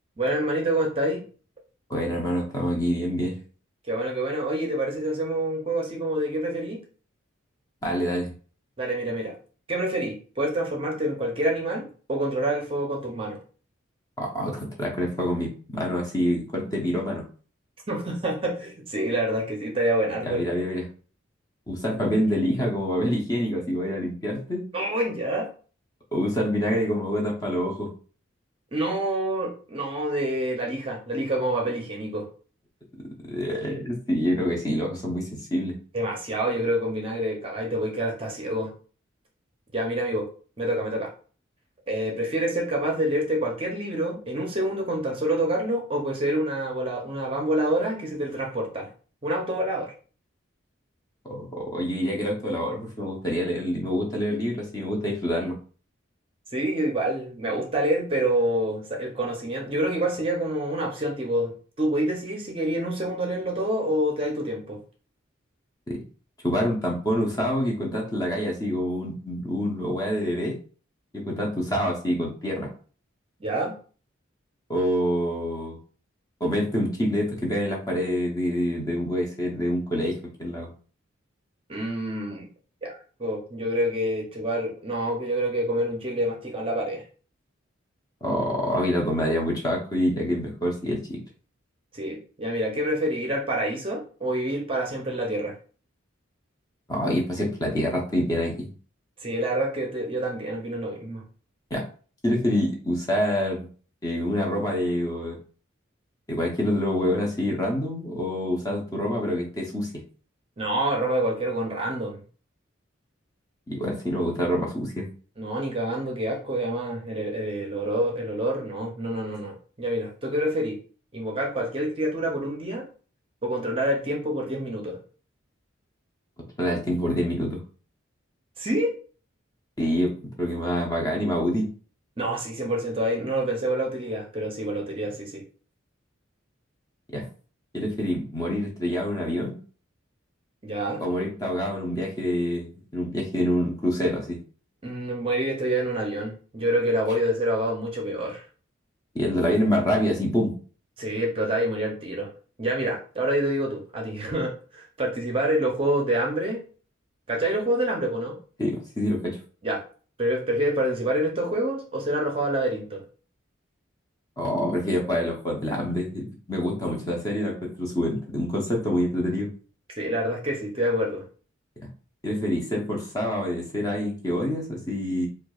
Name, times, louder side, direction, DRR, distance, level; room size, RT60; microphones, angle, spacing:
voice 1, 0.2-1.2 3.9-6.8 8.8-9.3 9.7-13.4 17.9-20.4 24.7-25.5 28.7-32.3 35.9-38.7 39.7-40.3 40.6-41.1 41.9-48.9 49.2-49.9 56.5-64.8 73.4-73.7 81.7-82.5 82.8-82.9 83.2-87.0 91.9-95.6 99.2-101.2 110.6-112.2 115.4-120.8 121.1-122.8 123.4-125.0 128.6-128.9 132.2-135.4 140.6-141.0 144.8-148.4 151.0-152.3 152.6-156.6 157.3-158.4 159.6-159.8 160.2-163.0 170.0-171.2, right 1 dB, 25° right, 0 dB, 0.6 m, -27 dB
voice 2, 1.9-3.4 7.8-8.3 14.2-17.3 20.2-20.8 21.7-24.6 26.1-27.9 33.3-35.8 51.2-55.6 65.9-66.0 66.4-70.6 71.1-72.7 74.7-75.8 76.4-80.7 88.2-91.2 96.9-98.7 101.7-101.8 102.2-103.7 104.0-105.4 106.3-110.0 113.7-115.1 126.4-127.6 129.8-131.7 137.1-137.3 137.7-139.5 141.0-144.4 149.1-150.6 158.6-159.2 164.4-169.5 172.2-175.3, equal, 20° left, -2 dB, 0.7 m, -26 dB
4.4 x 2.3 x 2.3 m, 0.40 s
head